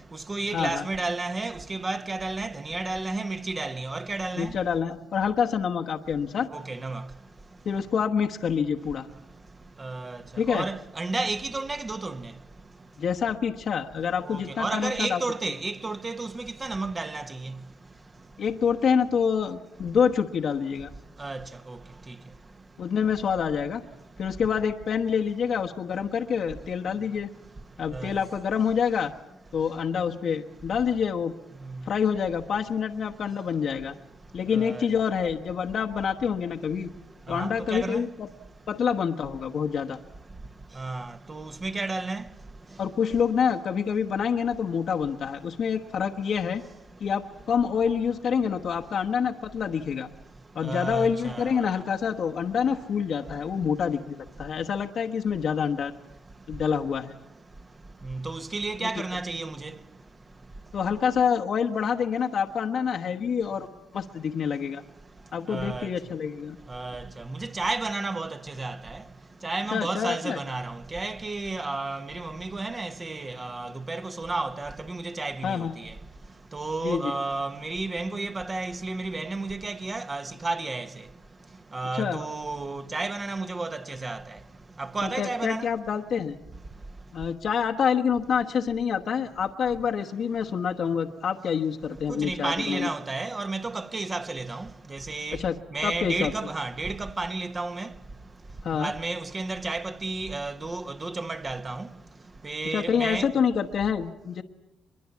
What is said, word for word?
उसको ये हाँ, ग्लास में डालना है। उसके बाद क्या डालना है, धनिया डालना है, मिर्ची डालनी है, और क्या डालना है, मिर्चा डालना है और हल्का सा नमक आपके अनुसार। ओके, नमक। फिर उसको आप मिक्स कर लीजिए पूरा। ठीक है। और अंडा एक ही तोड़ना है कि दो तोड़ने हैं? जैसा आपकी इच्छा, अगर आपको जितना। और अगर एक तोड़ते एक तोड़ते तो उसमें कितना नमक डालना चाहिए? एक तोड़ते हैं ना तो दो चुटकी डाल दीजिएगा। अच्छा, ओके, ठीक है, उतने में स्वाद आ जाएगा। फिर उसके बाद एक पैन ले लीजिएगा, उसको गर्म करके तेल डाल दीजिए। अब तेल आपका गर्म हो जाएगा तो अंडा उस पर डाल दीजिए, वो फ्राई हो जाएगा। पाँच मिनट में आपका अंडा बन जाएगा। लेकिन एक चीज़ और है, जब अंडा आप बनाते होंगे ना कभी, तो अंडा कभी कभी पतला बनता होगा बहुत ज़्यादा। तो उसमें क्या डालना है? और कुछ लोग ना कभी कभी बनाएंगे ना तो मोटा बनता है। उसमें एक फ़र्क ये है कि आप कम ऑयल यूज़ करेंगे ना तो आपका अंडा ना पतला दिखेगा, और ज़्यादा ऑयल यूज़ करेंगे ना हल्का सा तो अंडा ना फूल जाता है, वो मोटा दिखने लगता है। ऐसा लगता है कि इसमें ज़्यादा अंडा डला हुआ है। तो उसके लिए क्या करना चाहिए मुझे? तो हल्का सा ऑयल बढ़ा देंगे ना तो आपका अंडा ना हैवी और मस्त दिखने लगेगा, आपको देख के अच्छा लगेगा। अच्छा, मुझे चाय बनाना बहुत अच्छे से आता है। चाय मैं बहुत साल से बना रहा हूँ। क्या है कि आ, मेरी मम्मी को है ना ऐसे दोपहर को सोना होता है और तभी मुझे चाय पीनी होती है। तो आ, मेरी बहन को ये पता है, इसलिए मेरी बहन ने मुझे क्या किया, आ, सिखा दिया है ऐसे। आ, तो चाय बनाना मुझे बहुत अच्छे से आता है। आपको आता है चाय बनाना? क्या आप डालते हैं? चाय आता है लेकिन उतना अच्छे से नहीं आता है। आपका एक बार रेसिपी मैं सुनना चाहूँगा, आप क्या यूज़ करते हैं? कुछ नहीं, पानी लेना होता है और मैं तो कप के हिसाब से लेता हूँ। जैसे अच्छा, मैं डेढ़ कप हाँ डेढ़ कप पानी लेता हूँ मैं। हाँ। बाद में उसके अंदर चाय पत्ती दो दो चम्मच डालता हूँ। फिर कहीं ऐसे तो नहीं करते हैं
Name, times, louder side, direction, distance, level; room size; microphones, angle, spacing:
voice 1, 0.0-4.5 6.5-7.0 9.8-10.2 10.5-12.3 14.2-17.5 21.2-21.8 22.1-22.2 27.9-28.2 31.6-31.8 34.5-34.9 37.3-38.1 40.8-42.3 50.6-51.8 58.0-59.8 65.5-65.9 66.7-69.0 69.4-75.9 76.5-80.9 81.7-84.4 84.8-85.7 92.1-95.4 95.7-97.9 98.7-101.9 102.4-103.3, right 3 dB, 25° right, 1.3 m, -32 dB
voice 2, 0.5-0.8 4.4-6.5 7.6-9.1 10.4-10.6 13.0-15.2 18.4-20.9 22.8-23.8 24.2-27.3 27.8-29.1 29.5-31.3 31.8-34.0 34.3-36.9 37.3-38.3 38.7-40.0 42.8-46.6 47.0-50.1 50.5-55.9 56.5-57.2 58.8-58.9 60.7-63.7 63.9-64.8 65.3-66.6 69.7-70.4 75.4-75.8 76.8-77.1 81.9-82.2 85.0-86.4 87.1-92.9 95.3-95.6 95.8-96.3 98.6-98.9 102.7-104.4, left 7 dB, 60° left, 1.2 m, -27 dB
24.0 x 22.5 x 8.4 m
cardioid pair, 90°, 0 cm